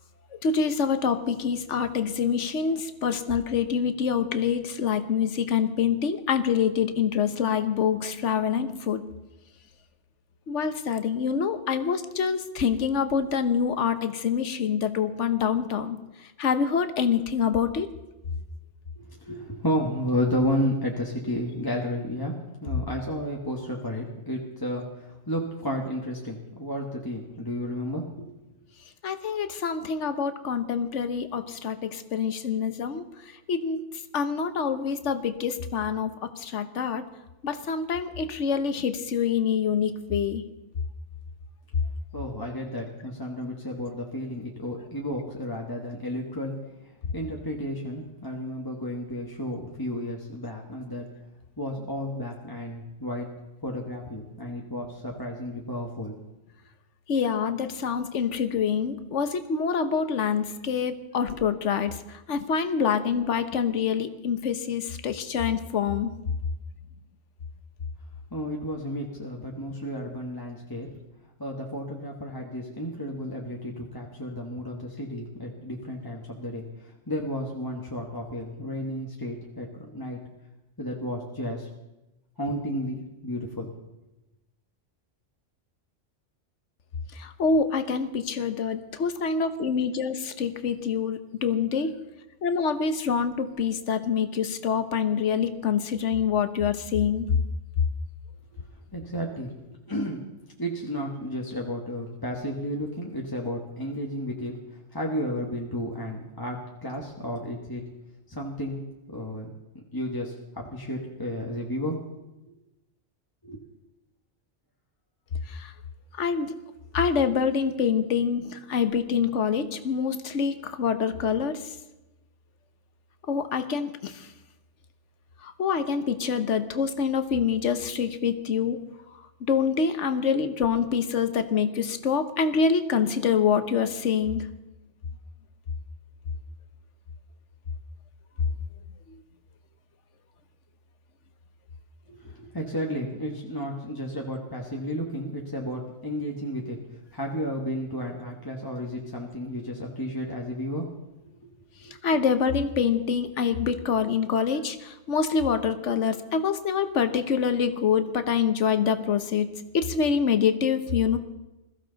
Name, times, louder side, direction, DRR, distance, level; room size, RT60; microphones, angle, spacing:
voice 1, 0.4-9.0 10.5-16.0 16.4-17.9 29.0-33.0 33.5-33.8 34.1-37.0 37.4-40.4 57.1-66.1 87.2-91.9 92.4-97.3 115.5-115.7 116.1-116.5 116.9-121.6 123.3-124.3 125.4-128.8 129.5-134.5 152.0-161.2, left 6 dB, 70° left, 9 dB, 1.3 m, -26 dB
voice 2, 19.0-22.3 22.6-28.2 42.1-46.5 46.8-51.1 51.6-53.3 53.6-56.2 68.3-70.9 71.4-80.2 80.8-81.7 82.4-83.7 98.9-99.6 99.9-100.2 100.6-107.8 108.3-112.0 112.5-112.6 113.4-113.6 142.1-146.8 147.1-150.9 151.8-152.0, equal, 20° left, -1 dB, 1.5 m, -32 dB
21.0 x 15.0 x 4.0 m, 0.99 s
omnidirectional pair, 1.3 m